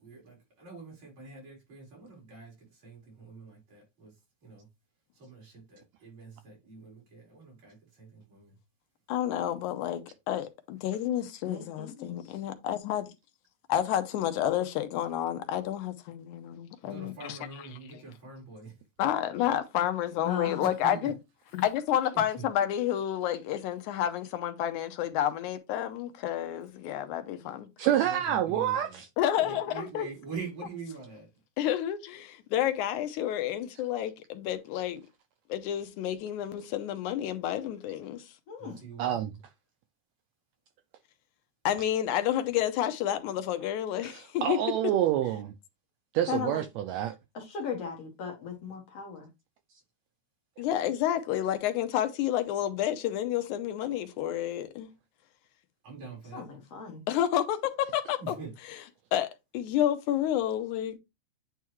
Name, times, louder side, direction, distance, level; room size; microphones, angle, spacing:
voice 1, 0.0-2.5 2.8-4.1 4.4-4.6 5.2-8.5 16.9-18.7 20.6-21.0 28.0-28.2 28.4-29.0 29.4-31.3 38.6-39.2 55.8-56.5 58.2-58.5, right 4 dB, 60° right, 5.1 m, -44 dB
voice 2, 9.1-13.1 13.7-18.0 19.0-21.1 21.5-27.7 29.2-30.1 31.6-35.0 35.5-38.3 41.7-44.6 50.6-54.9 57.1-61.0, left 11 dB, 85° left, 2.1 m, -30 dB
voice 3, 11.5-12.3 20.2-20.6 38.5-38.8 46.3-46.6 47.3-49.3 56.3-57.0, left 6 dB, 60° left, 2.1 m, -37 dB
voice 4, 27.8-29.1 39.0-39.3 44.0-45.5 46.1-47.2, right 11 dB, 80° right, 1.6 m, -28 dB
9.1 x 3.5 x 3.0 m
omnidirectional pair, 3.5 m